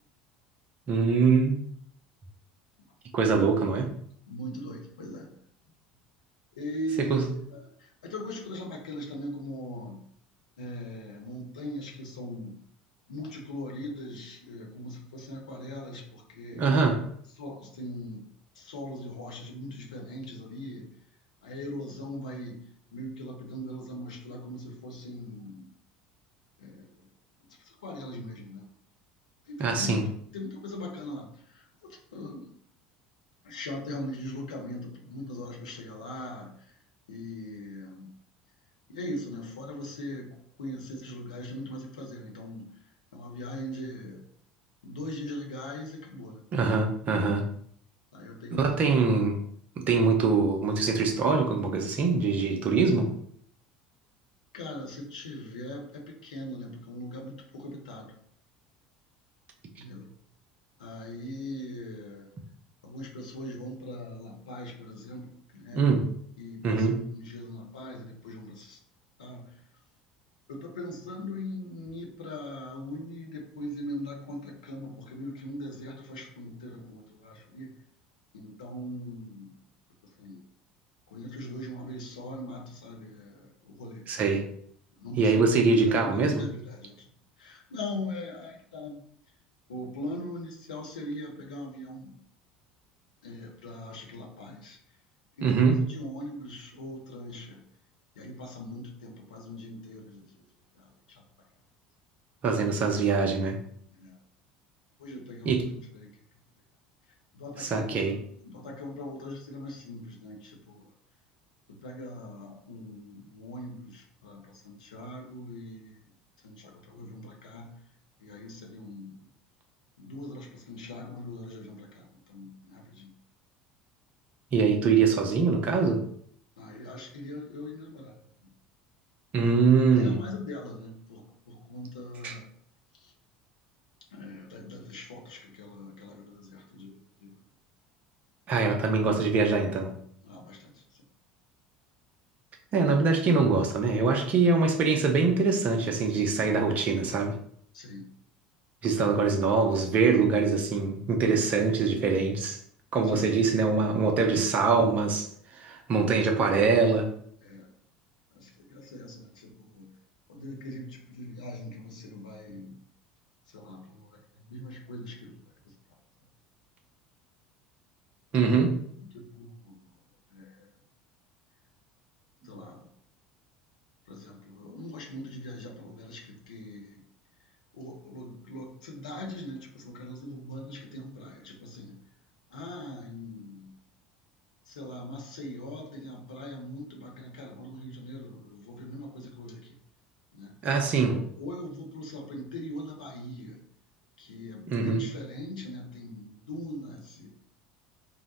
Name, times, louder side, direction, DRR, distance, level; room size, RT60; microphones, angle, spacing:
voice 1, 0.9-1.6 3.1-3.9 7.1-7.3 16.5-17.0 29.6-30.1 46.5-47.5 48.6-49.4 49.9-53.1 65.7-66.1 66.6-67.0 84.1-84.5 85.1-86.4 95.4-95.9 102.4-103.6 105.4-105.7 107.6-108.2 124.5-126.1 129.3-130.2 132.2-132.4 138.5-139.9 142.7-147.4 148.8-152.6 152.9-155.3 155.5-157.1 168.3-168.8 190.6-191.2 194.7-195.1, right 4 dB, 40° right, 3 dB, 0.6 m, -24 dB
voice 2, 4.3-5.3 6.5-7.6 8.0-10.0 10.6-12.6 13.1-16.7 17.4-18.2 18.6-20.9 21.4-22.6 22.9-25.7 26.6-26.8 27.6-28.6 29.5-32.5 33.4-36.5 37.1-38.1 38.9-42.7 43.1-44.2 44.8-46.4 48.1-48.7 54.5-58.1 59.8-60.1 60.8-62.3 62.8-65.9 66.4-68.8 69.2-69.4 70.5-77.7 78.3-79.5 80.2-80.4 81.1-84.0 85.0-87.1 87.4-89.0 89.7-92.1 93.2-94.8 95.4-97.6 98.2-100.3 100.8-100.9 103.9-104.1 105.0-106.1 107.3-110.9 111.7-115.9 116.4-117.7 118.2-119.2 120.0-123.1 126.6-128.1 129.9-132.5 134.1-137.4 140.2-140.7 144.4-144.5 147.7-148.1 153.0-153.3 157.4-157.7 158.3-159.9 160.3-162.7 163.5-164.0 164.5-165.3 169.1-169.8 170.3-170.7 172.4-172.9 174.1-177.0 177.7-182.0 182.5-183.7 184.7-189.7 190.3-190.5 191.0-193.6 194.2-197.4, left 1 dB, 70° left, 0 dB, 0.7 m, -40 dB
2.7 x 2.1 x 4.0 m, 0.64 s
figure-of-eight pair, 65°, 4 cm